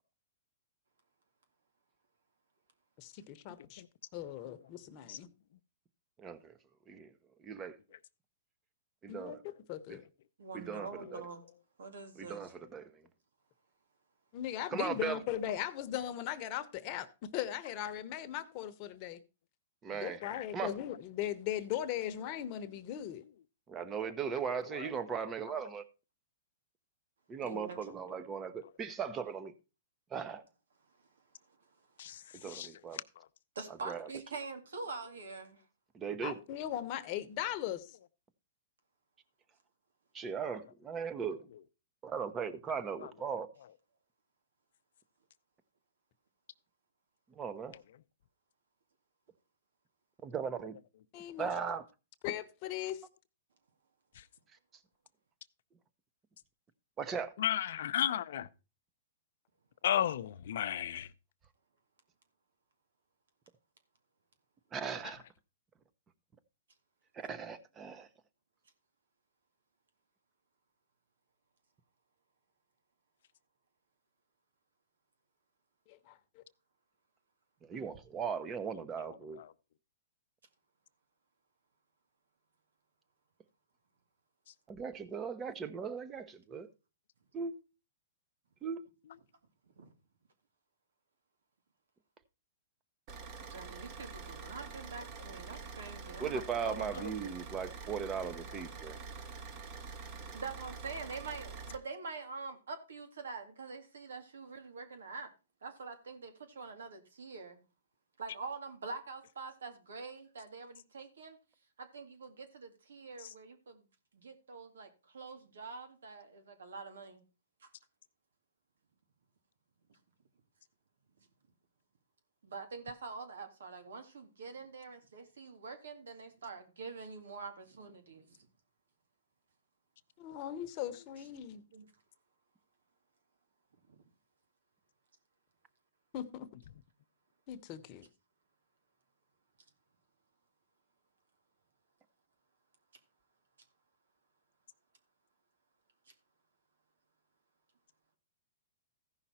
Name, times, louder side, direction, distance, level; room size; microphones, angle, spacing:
voice 1, 3.0-3.8 4.1-5.3 9.1-10.0 14.3-19.2 19.9-23.3 36.2-38.0 51.1-51.5 52.2-53.0 75.9-76.4 130.2-131.6 136.1-136.5 137.5-138.1, left 11 dB, 40° left, 1.0 m, -39 dB
voice 2, 6.2-6.5 6.9-7.1 7.4-7.8 9.0-9.4 9.9-10.0 10.5-11.2 12.2-12.9 14.7-15.2 19.8-20.2 20.5-20.7 23.7-25.8 27.3-29.5 30.1-30.4 32.4-33.0 33.8-34.1 35.9-36.4 40.1-41.4 42.0-43.5 47.4-47.7 50.2-50.8 51.4-51.8 57.0-57.3 64.7-65.2 67.1-68.1 77.6-79.4 84.7-86.7 87.3-87.6 88.6-88.8 96.2-98.9, right 6 dB, 20° right, 0.9 m, -38 dB
voice 3, 10.4-11.4 11.8-12.5 27.4-27.8 31.5-31.6 33.6-35.6 89.7-89.9 93.5-97.3 100.3-105.3 105.6-107.6 108.2-111.4 111.8-113.9 114.1-117.2 117.6-117.7 122.4-128.5 131.3-131.5 131.7-131.9 133.9-134.0, right 4 dB, 85° right, 2.1 m, -45 dB
voice 4, 57.4-58.5 59.8-61.1 79.4-79.5, left 10 dB, 65° left, 0.6 m, -33 dB
Car / Idling, 93.1-101.8, right 5 dB, 40° right, 1.5 m, -46 dB
15.0 x 5.7 x 4.2 m
hypercardioid pair, 140°, 0 cm